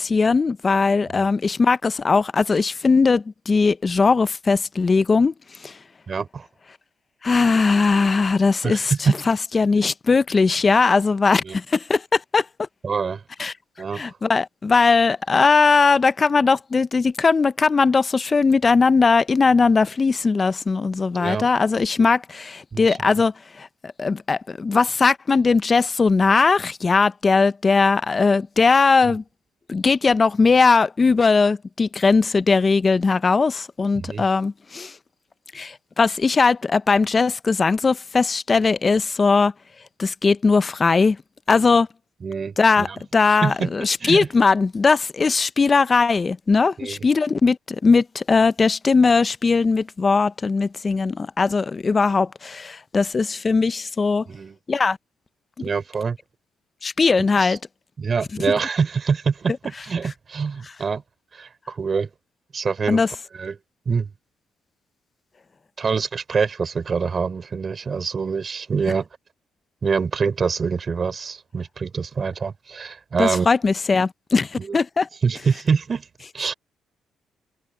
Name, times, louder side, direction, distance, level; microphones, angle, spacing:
voice 1, 0.0-5.3 5.6-5.8 7.2-12.5 13.4-13.5 13.9-29.2 29.7-35.0 35.5-39.5 40.0-41.2 41.5-41.9 42.6-42.9 43.1-54.3 54.7-55.0 55.6-55.7 56.8-57.6 62.9-63.1 73.2-75.1, left 4 dB, 30° left, 0.7 m, -19 dB
voice 2, 6.1-6.5 8.6-9.1 11.4-11.6 12.8-13.2 13.8-14.0 21.1-21.5 22.7-23.0 29.0-29.1 33.9-34.3 42.2-43.0 43.4-43.7 44.0-44.3 46.8-47.0 54.3-54.5 55.6-56.2 57.4-57.6 58.0-61.0 61.3-62.1 62.5-63.0 63.3-63.6 63.8-64.1 65.8-69.1 69.8-73.5 74.6-74.8 75.2-76.1 76.3-76.5, right 5 dB, 40° right, 4.8 m, -25 dB
cardioid pair, 90°, 0 cm